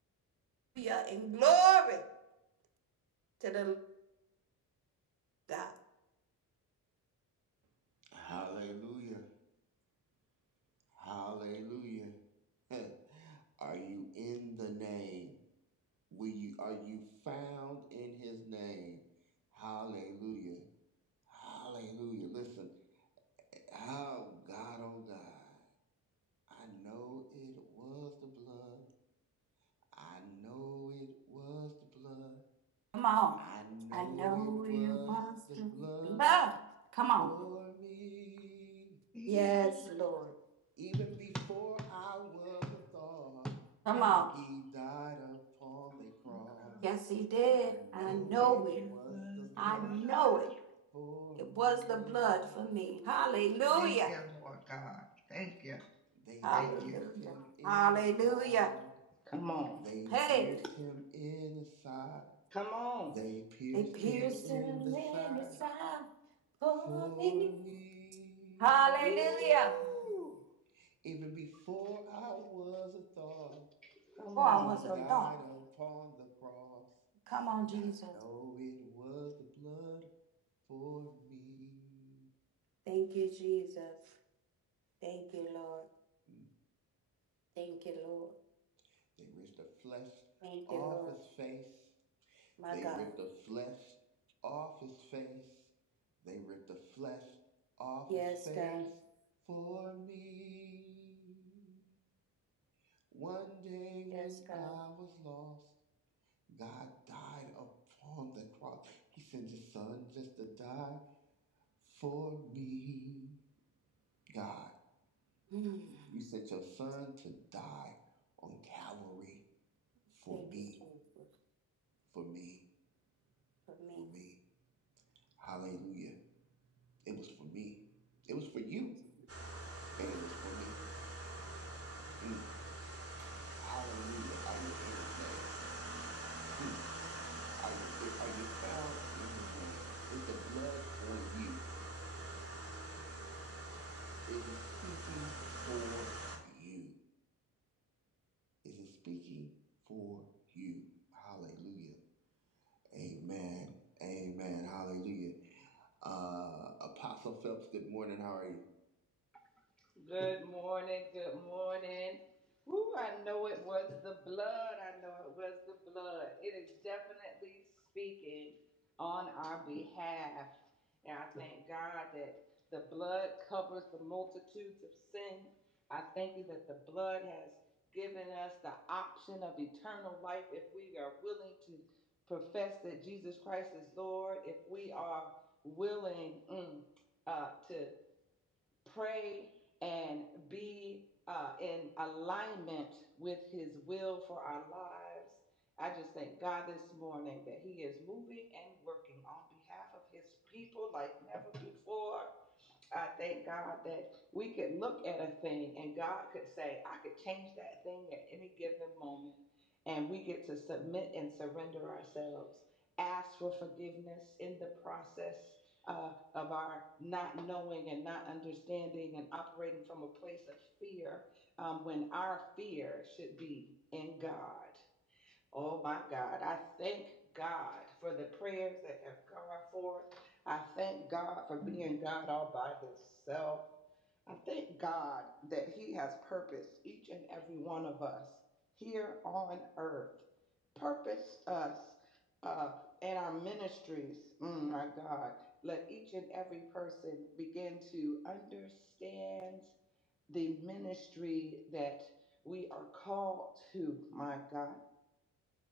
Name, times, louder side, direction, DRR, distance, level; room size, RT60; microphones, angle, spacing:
voice 1, 0.8-2.0 3.4-3.8 5.5-5.7 32.9-33.4 33.9-35.7 36.1-36.5 36.9-37.3 39.3-40.3 43.9-44.3 46.8-48.8 49.6-50.5 51.6-54.1 56.4-57.3 57.6-58.7 60.1-60.5 63.7-66.1 66.6-67.5 68.6-69.7 74.4-75.3 77.3-78.1 82.9-83.9 85.0-85.9 87.6-88.3 90.4-91.1 92.6-93.0 98.1-98.8 104.1-104.7 115.5-115.9 123.8-124.0, right 9 dB, 75° right, 9 dB, 0.8 m, -32 dB
voice 2, 8.1-9.3 10.9-12.2 12.7-15.4 16.1-19.0 19.5-20.7 21.3-22.7 23.0-23.1 23.5-25.7 26.5-28.9 29.9-32.4 33.4-36.2 37.2-39.0 40.8-43.5 44.3-46.8 47.4-50.0 50.9-52.5 56.1-58.9 59.8-62.4 63.1-65.6 66.8-70.1 70.7-73.7 74.5-76.9 77.6-80.1 80.7-82.3 86.3-86.5 88.9-90.2 90.7-91.9 92.3-94.0 94.4-95.7 96.2-97.4 97.8-99.0 99.5-102.0 103.1-105.7 106.5-111.0 111.8-113.4 114.3-114.7 115.9-117.9 118.4-119.4 120.1-120.8 122.1-122.6 123.9-124.4 125.4-126.2 127.0-129.1 129.5-135.5 136.6-136.8 137.2-141.6 143.7-144.0 144.3-146.2 146.4-146.9 148.6-149.5 149.8-150.9 151.1-152.0 152.7-158.6, right 4 dB, 55° right, 7 dB, 1.1 m, -47 dB
voice 3, 39.1-39.9 40.9-41.0 42.6-42.7 43.4-43.6 43.9-44.2 46.2-46.8 48.1-50.4 52.8-55.9 56.5-57.0 57.3-57.5 59.3-59.9 62.5-63.2 69.0-70.4 74.1-75.1 159.3-159.4 160.0-162.2 162.7-167.6 167.9-168.6 169.0-170.6 171.0-172.4 172.7-175.5 175.9-177.5 177.9-181.8 182.3-185.3 185.6-186.9 187.3-188.0 188.9-189.5 189.8-195.3 195.8-202.3 202.6-209.4 209.9-212.5 213.0-215.6 215.8-224.9 225.2-233.7 234.3-238.4 238.8-240.1 240.8-241.9 242.4-249.6 250.3-252.1 252.4-254.8, right 1 dB, ahead, 3 dB, 0.7 m, -44 dB
sound 1, 129.3-146.4, right 2 dB, 40° right, 2.3 m, -45 dB
8.8 x 5.1 x 2.8 m, 0.89 s
cardioid pair, 80°, 37 cm